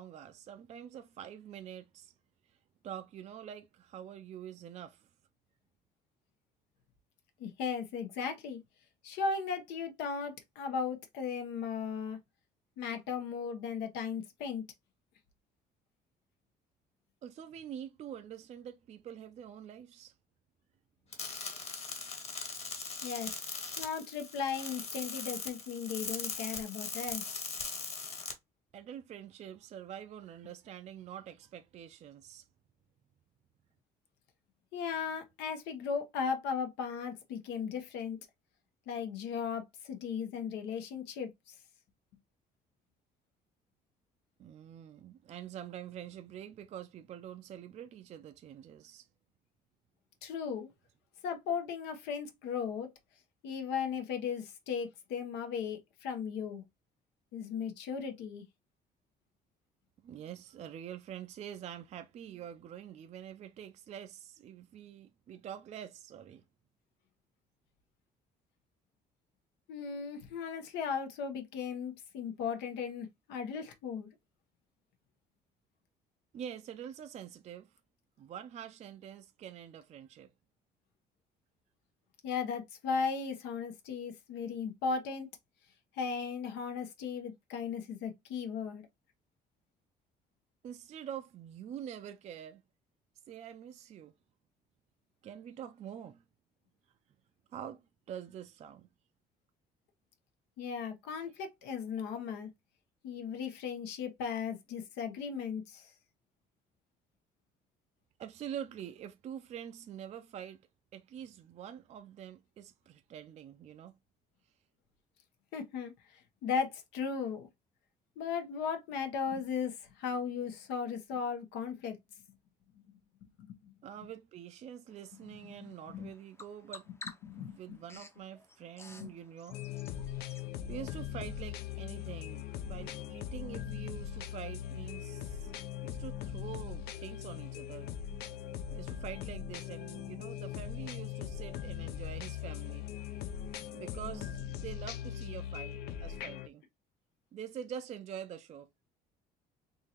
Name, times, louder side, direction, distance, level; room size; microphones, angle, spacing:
voice 1, 0.0-2.1 2.4-2.6 2.8-5.1 17.2-20.1 28.7-32.5 44.4-49.1 60.0-66.4 76.3-77.8 78.2-80.3 90.6-92.6 93.3-94.1 95.2-96.2 97.5-98.9 108.2-110.6 110.9-114.0 123.8-126.9 127.3-129.6 130.2-130.3 130.7-135.5 135.8-137.9 138.7-142.9 143.7-146.6 147.3-148.7, right 9 dB, 40° right, 0.4 m, -46 dB
voice 2, 7.4-8.6 9.0-12.2 12.8-14.6 23.0-23.4 23.8-27.4 34.7-38.2 38.9-41.3 50.2-50.7 51.2-52.9 53.4-56.6 57.3-58.4 69.7-74.1 82.2-85.3 85.9-88.9 100.6-102.5 103.0-105.9 115.5-115.9 116.4-117.5 118.2-122.0 122.8-122.9 123.2-123.7 125.3-125.4 125.6-126.1 127.2-127.6 129.0-129.1, left 6 dB, 90° left, 1.0 m, -36 dB
sound 1, 21.1-28.3, left 4 dB, 40° left, 1.4 m, -40 dB
Bird vocalization bird call bird song, 124.9-130.5, left 3 dB, 15° left, 0.5 m, -53 dB
sound 2, 129.5-146.5, left 10 dB, 70° left, 0.4 m, -40 dB
3.6 x 2.7 x 2.9 m
cardioid pair, 110°, 17 cm